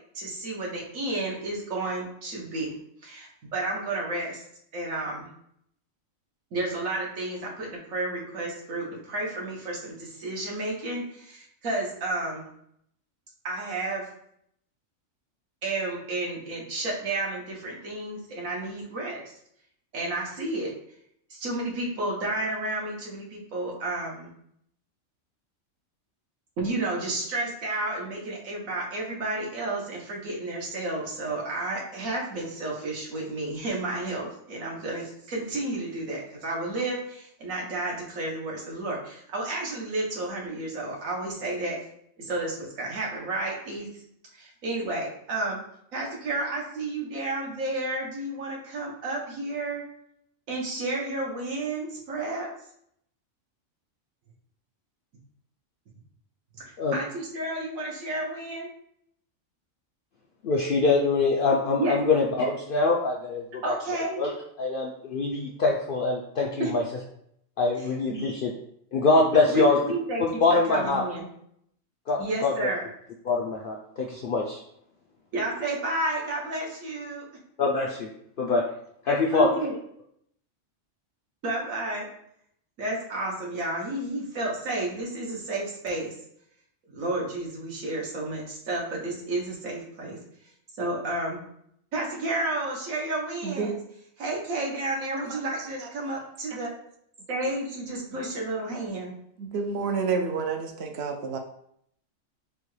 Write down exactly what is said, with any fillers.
to see what the end is going to be. But I'm gonna rest, and um there's a lot of things I put in the prayer request group to pray for me for some decision making, because um I have and and and shut down in different things, and I need rest, and I see it. It's too many people dying around me, too many people um you know, just stressed out and making it about everybody else and forgetting themselves. So I have been selfish with me and my health, and I'm going to continue to do that, because I will live and not die and declare the works of the Lord. I will actually live to one hundred years old. I always say that, and so that's what's going to happen, right? These anyway, um, Pastor Carol, I see you down there. Do you want to come up here and share your wins, perhaps? Um, Auntie Cheryl, you want to share a win? Rashida, I'm I'm yes. I'm gonna bounce now. I gotta go back okay. to my work, and I'm really thankful, and thank you, my sister. I really appreciate it. And God bless you all from the bottom of my heart. In. God, yes, God sir. Bless you from the bottom of my heart. Thank you so much. Y'all say bye. God bless you. God bless you. Bye bye. Happy Father's Day. Bye bye. That's awesome, y'all. He he felt safe. This is a safe space. Lord Jesus, we share so much stuff, but this is a safe place. So, um, Pastor Carol, share your wins. Hey, Kay, down there, would you like to come up to the stage? You just push your little hand. Good morning, everyone. I just thank God for life.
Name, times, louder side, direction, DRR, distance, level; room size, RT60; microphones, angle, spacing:
voice 1, 0.1-2.8 3.0-4.4 4.7-5.3 6.5-12.5 13.4-14.1 15.6-19.2 19.9-20.7 21.3-24.3 26.6-41.8 42.2-43.9 44.3-45.6 45.9-49.8 50.5-52.5 56.6-58.7 61.8-62.0 63.6-64.2 66.6-66.7 68.1-68.2 69.3-70.4 70.7-71.3 72.2-72.8 75.3-77.3 79.3-79.7 81.4-82.1 82.8-86.1 86.9-90.2 90.8-91.4 91.9-93.8 94.2-96.7 97.3-99.2, right 2 dB, 80° right, -2 dB, 1.5 m, -31 dB
voice 2, 60.4-63.7 64.2-64.3 64.6-66.8 67.6-68.5 68.9-69.8 70.2-71.0 72.1-72.5 73.3-74.6 77.6-78.1 78.4-78.6 79.0-79.5, left 3 dB, 65° left, 0 dB, 0.5 m, -24 dB
voice 3, 93.4-93.8 95.3-95.4 95.8-95.9 98.1-98.2 99.4-101.4, right 5 dB, 65° right, 4 dB, 0.7 m, -29 dB
6.6 x 2.2 x 3.1 m, 0.72 s
omnidirectional pair, 1.4 m